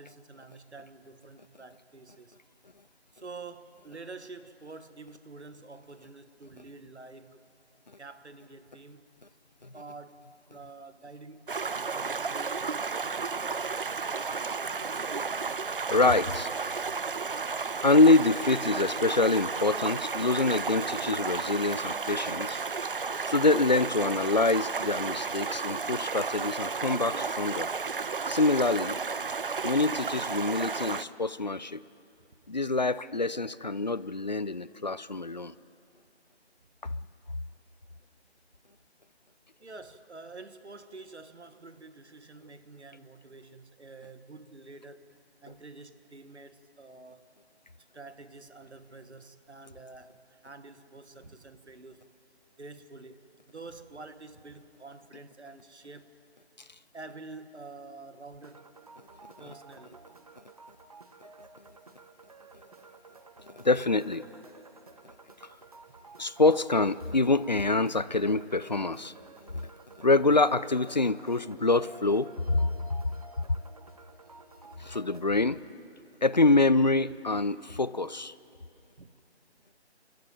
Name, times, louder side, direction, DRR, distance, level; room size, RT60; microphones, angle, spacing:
voice 1, 0.0-2.4 3.1-7.4 8.0-9.1 9.7-11.5 11.9-13.2 39.6-45.1 45.4-47.3 47.9-52.0 52.5-56.2 56.9-58.7 59.4-60.1 79.0-79.1, right 3 dB, 75° right, 10 dB, 1.6 m, -48 dB
Stream, 11.5-31.0, right 5 dB, 50° right, 0.5 m, -33 dB
voice 2, 15.9-16.5 17.5-22.6 23.3-27.7 28.3-29.0 29.6-31.8 32.5-35.5 63.4-64.2 66.2-69.1 69.5-69.7 70.0-72.6 74.8-75.6 76.2-78.3, left 3 dB, 40° left, 17 dB, 0.4 m, -25 dB
sound 1, 58.4-75.6, right 3 dB, 35° right, 0.9 m, -52 dB
28.5 x 13.0 x 9.1 m, 2.6 s
figure-of-eight pair, 160°, 34 cm